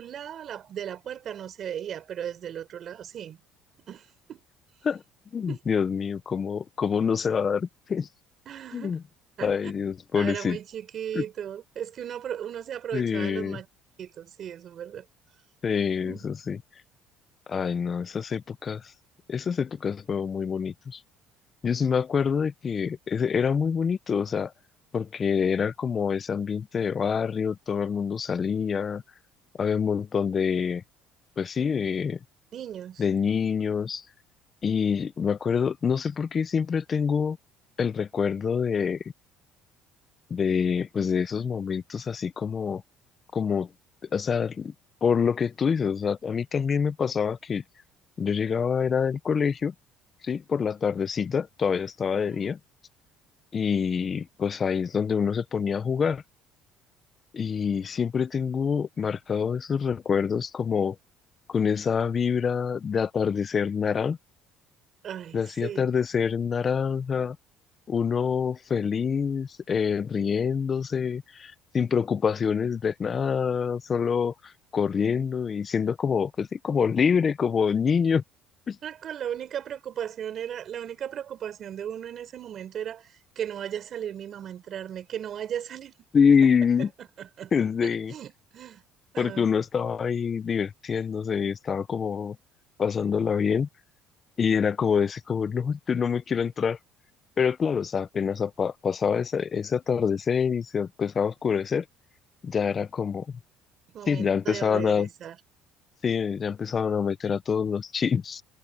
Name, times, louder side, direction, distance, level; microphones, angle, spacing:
voice 1, 0.0-3.4 3.9-4.4 5.5-5.6 8.5-9.0 9.4-9.7 10.1-13.7 14.0-15.0 16.0-16.2 32.5-33.0 52.3-52.5 65.0-65.9 78.8-85.9 86.8-86.9 87.2-87.5 88.1-88.8 89.1-89.5 103.9-105.4, right 9 dB, 50° right, 4.4 m, -36 dB
voice 2, 5.3-8.1 8.7-9.0 9.4-10.6 11.1-11.2 12.9-13.6 15.6-16.6 17.5-18.8 19.3-21.0 21.6-24.5 24.9-29.0 29.6-30.8 31.4-32.2 33.0-34.0 34.6-37.4 37.8-39.0 40.3-42.8 43.3-43.7 44.1-44.7 45.0-47.6 48.2-49.7 50.2-52.6 53.5-56.2 57.3-61.0 61.5-64.2 65.3-67.4 67.9-74.3 74.7-78.2 78.7-78.8 86.1-86.9 87.5-88.1 89.2-92.4 92.8-93.7 94.4-96.8 97.4-101.8 102.4-103.3 104.1-105.1 106.0-108.4, left 6 dB, 35° left, 0.8 m, -26 dB
cardioid pair, 100°, 0 cm